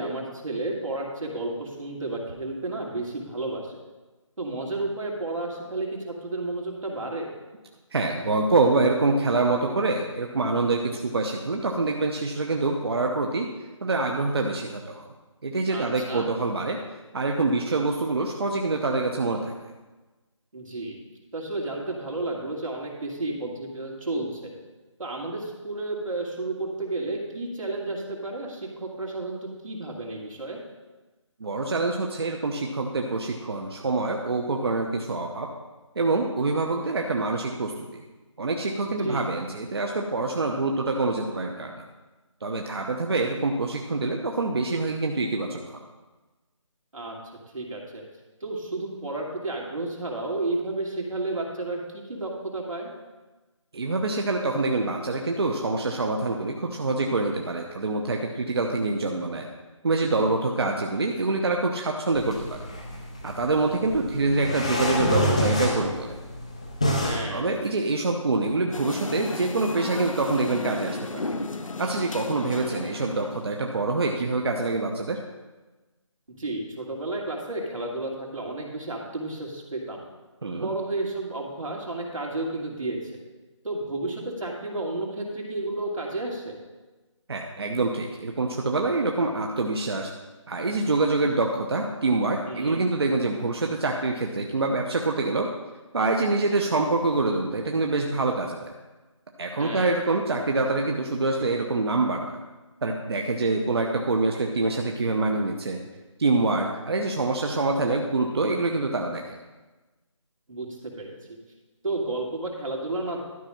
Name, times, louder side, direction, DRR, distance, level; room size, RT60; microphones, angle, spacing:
voice 1, 0.0-3.8 4.4-7.3 15.7-16.3 20.5-21.0 21.3-24.5 25.0-30.6 38.9-39.2 46.9-47.2 47.5-48.0 48.4-52.9 67.0-67.5 76.3-80.0 80.5-83.0 83.6-86.6 92.5-92.8 99.6-99.9 110.5-111.4 111.8-113.2, right 2 dB, 85° right, -1 dB, 2.7 m, -32 dB
voice 2, 7.9-13.5 13.8-15.1 15.4-16.8 17.1-19.5 31.4-35.5 36.0-38.0 38.4-41.7 42.4-45.8 53.7-59.5 59.8-62.7 63.2-66.2 67.3-71.4 71.8-75.2 80.4-80.7 87.3-90.1 90.5-95.5 95.9-98.7 99.4-102.3 102.8-105.8 106.2-109.4, right 3 dB, 50° right, 2 dB, 0.9 m, -25 dB
sound 1, 62.2-67.2, equal, 10° left, 0.5 m, -27 dB
sound 2, 68.7-73.6, left 3 dB, 85° left, 0.9 m, -34 dB
12.0 x 5.1 x 5.8 m, 1.2 s
figure-of-eight pair, 170°, 17 cm